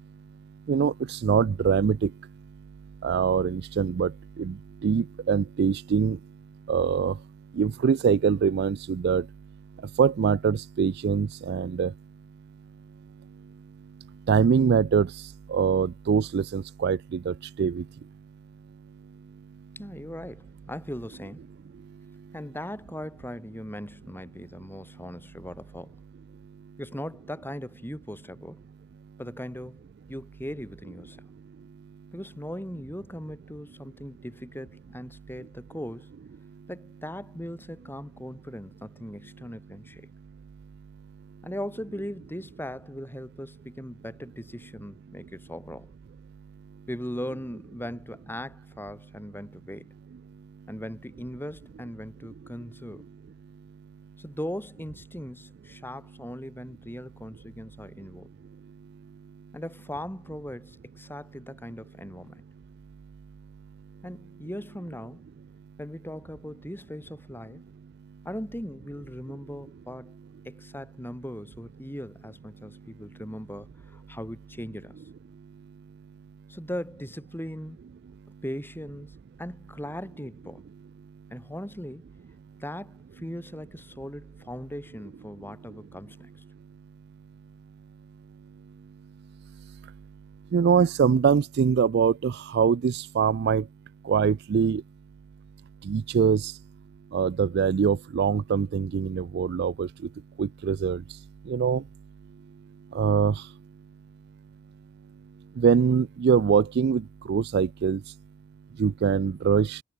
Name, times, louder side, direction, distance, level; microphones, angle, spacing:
voice 1, 0.7-2.1 3.0-4.1 4.4-4.5 4.8-6.2 6.7-7.1 7.6-9.2 10.0-11.9 14.3-15.1 15.5-17.8 90.5-93.6 94.1-94.8 95.9-96.5 97.1-99.9 100.4-101.0 101.5-101.8 102.9-103.3 105.6-107.0 107.3-108.0 108.8-109.8, right 6 dB, 50° right, 0.3 m, -23 dB
voice 2, 19.8-21.4 22.3-26.0 26.8-28.6 29.2-29.8 30.1-31.2 32.1-36.1 36.7-40.1 41.4-45.9 46.9-49.9 50.7-53.1 54.2-58.3 59.5-62.4 64.0-65.2 65.8-67.6 68.2-70.1 70.4-75.0 76.5-77.8 78.4-80.6 81.3-82.1 82.6-86.3, equal, 10° left, 5.9 m, -39 dB
head